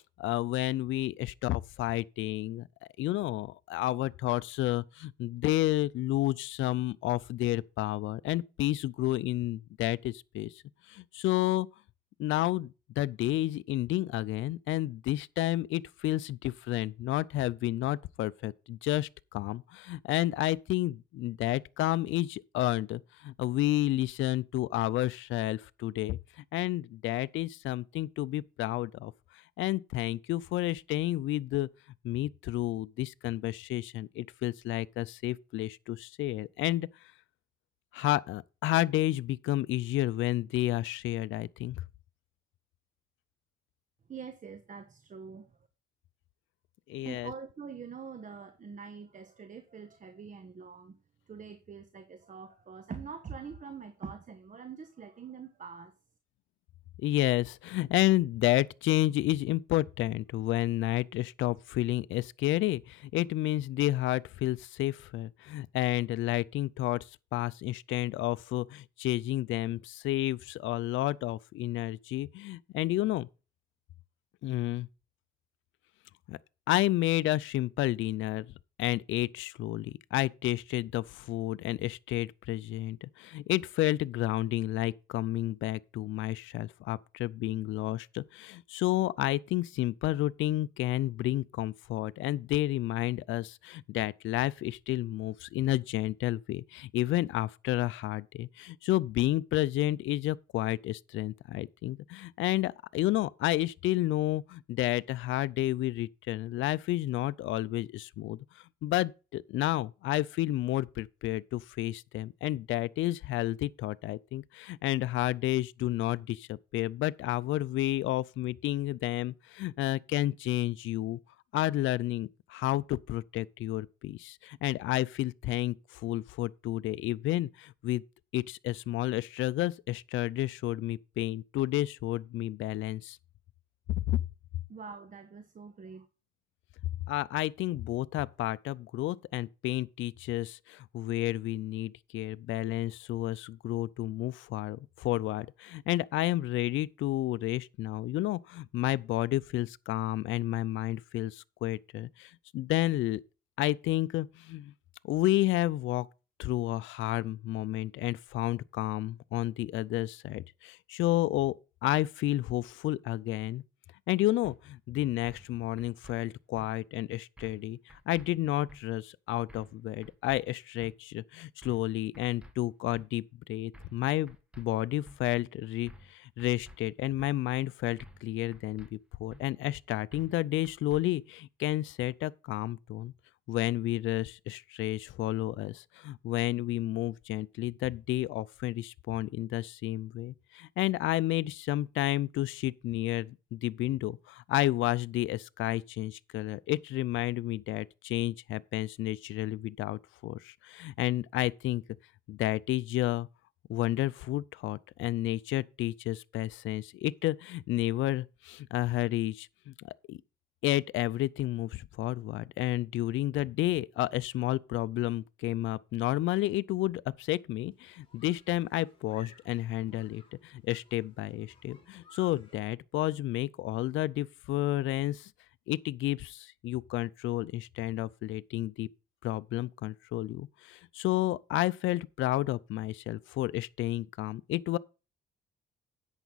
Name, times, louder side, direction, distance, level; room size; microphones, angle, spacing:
voice 1, 0.0-2.6 3.0-11.7 12.2-31.7 32.0-36.9 37.9-41.8 46.9-47.3 57.0-73.3 74.4-74.9 76.3-76.4 76.7-78.5 78.8-121.2 121.5-128.0 128.3-133.2 134.1-134.2 137.1-153.2 153.6-154.7 155.0-156.1 156.4-161.6 161.8-163.6 164.1-183.1 183.5-201.8 202.3-203.3 203.7-209.7 210.1-210.2 210.6-225.3 225.7-228.9 229.2-234.8, left 15 dB, 80° left, 0.5 m, -31 dB
voice 2, 44.1-45.6 47.0-51.0 51.3-55.9 134.7-136.1, right 6 dB, 40° right, 1.3 m, -44 dB
sound 1, 164.4-164.6 165.2-165.5 165.8-166.2 166.6-166.7 167.4-167.6 167.9-168.3 168.7-168.8 169.5-169.8 170.0-170.4 170.8-170.9 171.6-171.9 172.1-172.5 172.9-173.1 173.7-174.0 174.3-174.7 175.1-175.2 175.9-176.1 176.4-176.8 177.2-177.3 178.0-178.3 178.5-178.9 179.3-179.4 180.1-180.4 180.6-181.0, equal, 5° right, 2.1 m, -52 dB
sound 2, 217.6-222.6, left 3 dB, 25° left, 3.9 m, -58 dB
10.5 x 8.1 x 4.0 m
cardioid pair, 90°, 20 cm